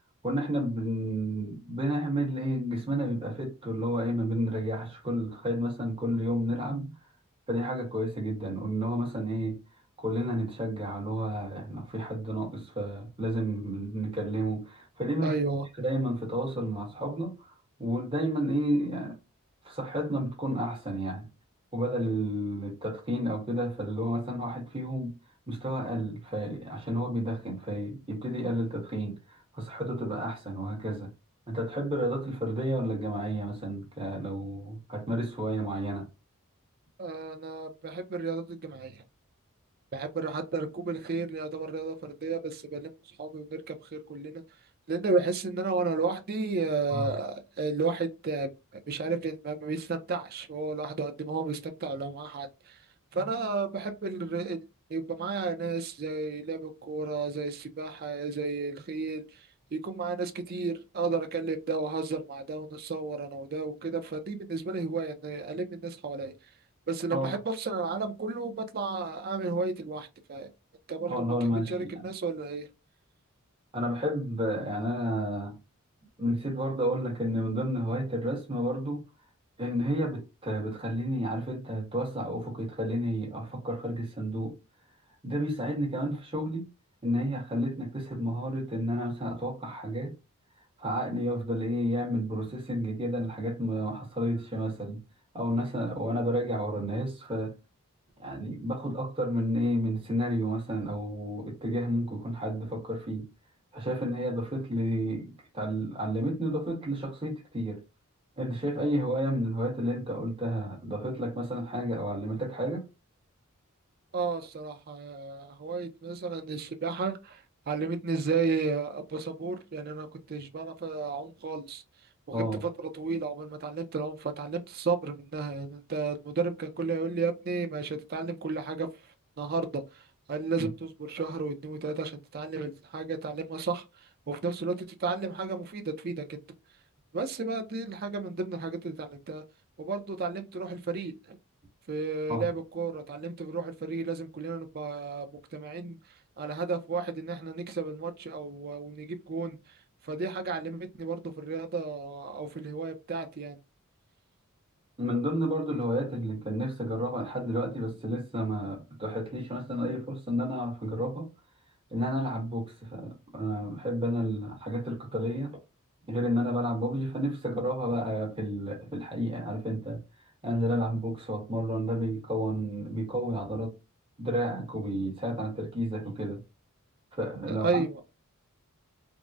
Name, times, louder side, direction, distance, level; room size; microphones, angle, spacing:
voice 1, 0.2-7.0 7.5-9.6 10.0-15.3 15.8-17.5 17.8-19.2 19.6-21.3 21.7-25.2 25.5-31.1 31.5-36.1 46.9-47.1 67.1-67.3 71.1-72.1 73.7-75.6 76.2-79.1 79.6-84.6 85.2-86.6 87.0-90.1 90.8-95.0 95.3-97.5 98.2-103.3 103.7-107.8 108.4-112.9 122.3-122.6 130.6-130.7 142.3-142.5 155.0-161.3 161.9-165.6 166.1-170.0 170.4-173.8 174.2-176.4 177.1-178.0, equal, 25° right, 1.1 m, -31 dB
voice 2, 15.2-15.7 37.0-39.0 39.9-42.9 43.2-44.4 44.9-52.5 53.1-54.6 54.9-59.2 59.7-66.3 66.9-70.5 70.9-71.2 71.7-72.7 114.1-117.4 117.7-121.8 122.3-128.9 129.4-129.8 130.3-133.8 134.3-136.4 137.1-139.4 139.8-141.4 141.9-145.3 145.5-146.0 146.4-149.6 150.0-153.6 177.5-178.0, right 4 dB, 45° right, 0.5 m, -33 dB
3.5 x 2.0 x 2.6 m
head